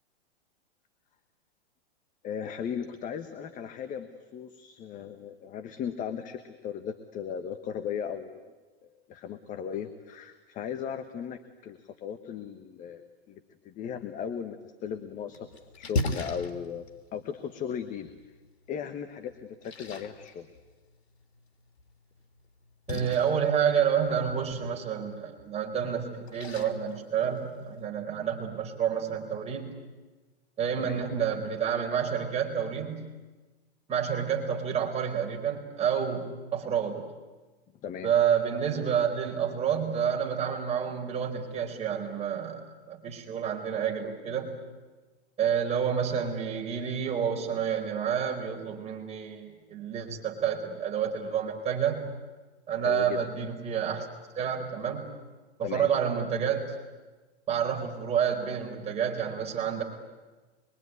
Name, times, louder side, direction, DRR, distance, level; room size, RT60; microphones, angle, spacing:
voice 1, 2.2-8.4 9.1-13.4 13.6-15.5 15.8-18.1 18.7-20.5 30.8-31.0 37.8-38.1 52.8-53.2 55.6-55.9, left 8 dB, 25° left, 9 dB, 1.3 m, -37 dB
Splash splatter, 14.9-27.9, left 2 dB, 85° left, 3.6 m, -40 dB
voice 2, 22.9-29.7 30.6-33.1 33.9-37.1 38.0-44.6 45.4-52.0 52.7-54.1 54.3-55.1 55.6-56.8 57.5-59.8, right 8 dB, 20° right, 1 dB, 4.4 m, -29 dB
25.5 x 23.0 x 9.6 m, 1.3 s
hypercardioid pair, 135°, 32 cm